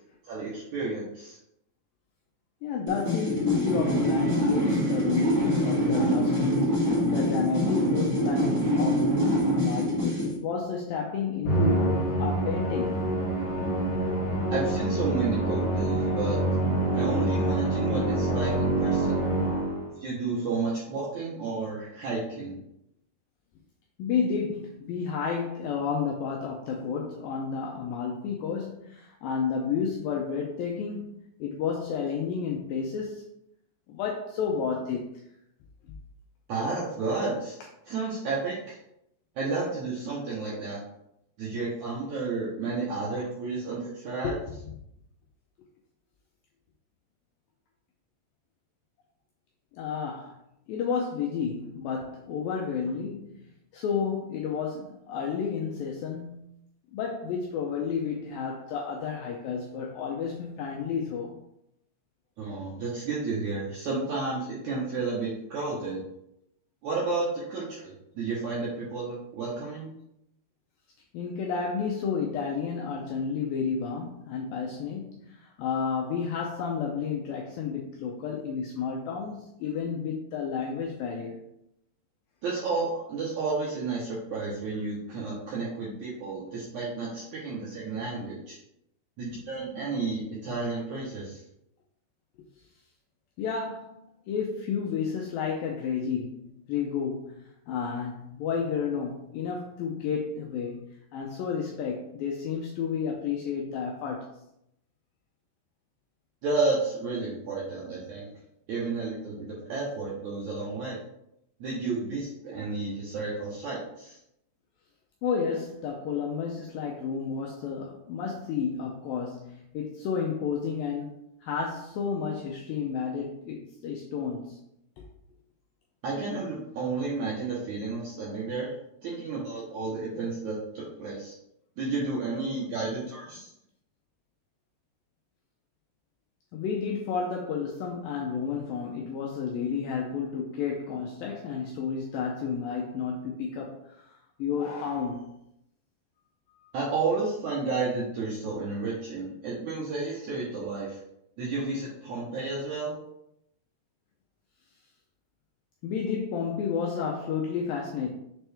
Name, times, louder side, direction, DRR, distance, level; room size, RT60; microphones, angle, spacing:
voice 1, 0.2-1.4 14.5-16.4 16.9-19.3 20.0-22.6 36.5-37.6 37.9-38.8 39.3-40.8 41.4-44.3 62.4-66.0 66.8-69.9 82.4-88.6 89.2-91.4 106.4-108.3 108.7-111.0 111.6-114.2 126.0-128.7 129.0-131.3 131.8-133.5 146.7-151.0 151.4-153.0, right 3 dB, 80° right, -5 dB, 1.6 m, -31 dB
voice 2, 2.6-9.2 9.5-13.0 19.8-19.9 24.0-33.2 33.9-35.1 35.8-35.9 44.2-44.7 49.7-50.4 50.7-56.5 56.9-61.3 71.1-81.4 93.4-100.9 101.1-104.3 115.2-124.6 125.0-125.1 136.5-145.3 146.6-146.7 155.8-158.1, left 6 dB, 85° left, 0 dB, 2.0 m, -31 dB
sound 1, 2.9-10.4, equal, 55° right, 0.5 m, -25 dB
Musical instrument, 11.4-20.0, right 2 dB, 45° left, 2.4 m, -26 dB
6.7 x 4.4 x 3.4 m, 0.79 s
omnidirectional pair, 4.9 m